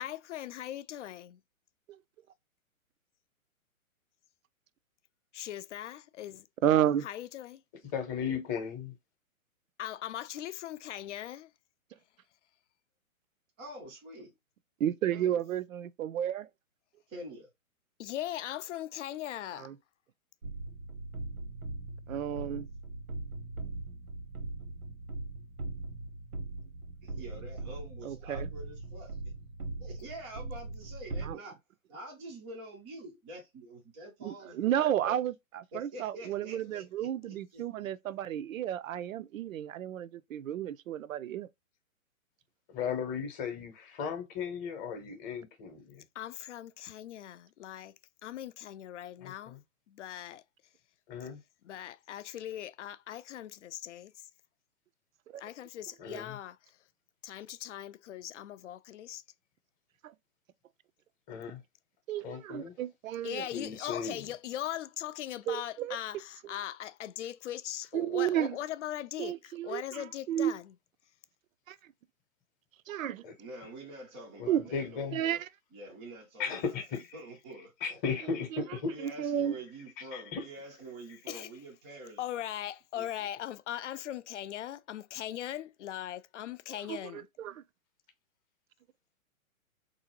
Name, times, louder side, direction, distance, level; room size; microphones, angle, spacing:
voice 1, 0.0-1.4 5.3-6.5 7.0-7.6 9.8-11.5 18.0-19.7 46.2-47.9 48.2-49.6 49.9-50.4 51.6-54.1 55.4-56.6 57.2-59.2 63.2-70.7 81.3-81.5 82.2-87.3, left 12 dB, 60° left, 0.5 m, -40 dB
voice 2, 6.6-7.1 14.8-16.5 19.6-19.8 22.1-22.7 28.0-28.5 31.2-31.4 34.2-41.5 55.3-55.4 56.1-56.2 60.0-60.1 62.1-63.5 65.5-66.0 67.9-68.6 69.2-70.6 71.7-71.8 72.9-73.2 74.5-74.6 75.1-75.5 78.5-78.6 79.0-79.6 86.9-87.6, right 11 dB, 70° right, 0.5 m, -32 dB
voice 3, 7.9-8.9 42.7-46.0 49.2-49.6 51.1-51.4 56.0-56.4 61.3-61.6 62.2-62.7 63.5-64.3 73.2-73.3 74.4-75.2 76.4-77.1 77.8-78.9 80.0-80.5, left 6 dB, 20° left, 0.8 m, -36 dB
voice 4, 13.6-14.3 15.0-15.4 17.1-17.5 27.0-29.1 29.8-31.5 31.9-34.7 35.0-35.1 35.7-37.9 73.4-75.4 75.7-76.7 77.1-78.0 78.8-82.2 82.9-83.0, right 1 dB, 10° right, 0.4 m, -46 dB
sound 1, 20.4-31.3, right 2 dB, 90° right, 1.2 m, -40 dB
3.8 x 2.7 x 2.9 m
hypercardioid pair, 135°, 42 cm